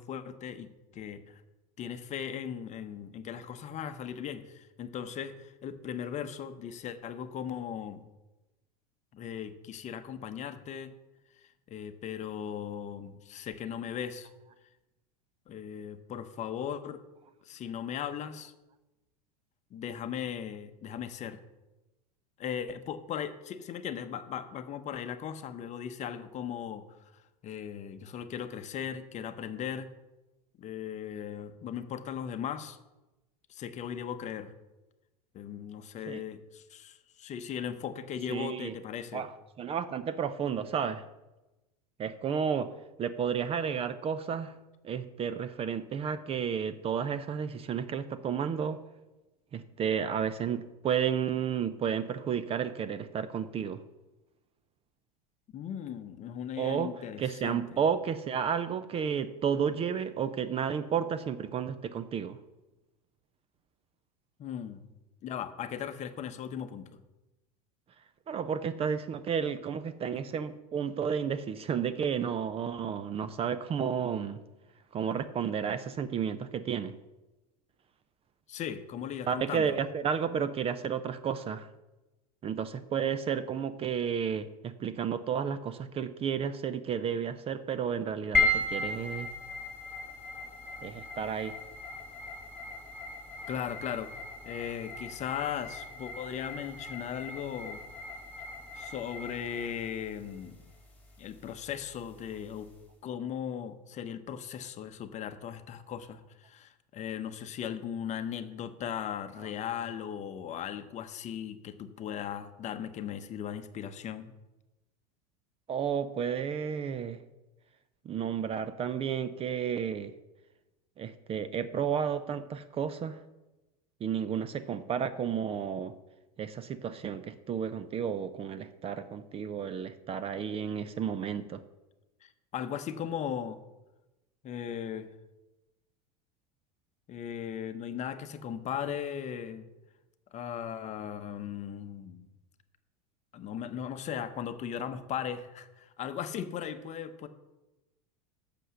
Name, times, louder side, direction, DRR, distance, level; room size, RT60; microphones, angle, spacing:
voice 1, 0.0-1.4 1.8-8.0 9.1-10.9 11.4-14.3 15.5-17.0 17.4-18.5 19.7-21.4 22.4-26.9 27.4-29.9 30.6-32.8 33.5-34.5 35.3-39.2 55.5-57.8 64.4-64.9 65.2-67.0 78.5-79.8 93.5-94.1 94.4-97.8 98.7-100.6 101.2-102.7 103.0-114.3 125.5-125.6 132.2-133.6 134.4-135.1 137.1-139.7 140.3-142.3 143.3-147.3, left 8 dB, 35° left, 10 dB, 0.8 m, -38 dB
voice 2, 38.3-38.7 39.1-41.0 42.0-42.7 43.0-44.5 44.8-48.8 49.5-53.8 56.6-56.9 57.2-62.4 68.3-74.4 74.9-76.9 79.3-81.7 82.4-89.3 90.8-91.6 115.7-117.2 118.1-120.1 121.0-123.2 124.0-125.9 126.4-131.6, right 7 dB, 30° right, 13 dB, 0.6 m, -32 dB
sound 1, 88.3-102.8, left 2 dB, 10° left, 2.6 m, -37 dB
7.8 x 6.7 x 6.3 m, 1.0 s
hypercardioid pair, 95°, 20 cm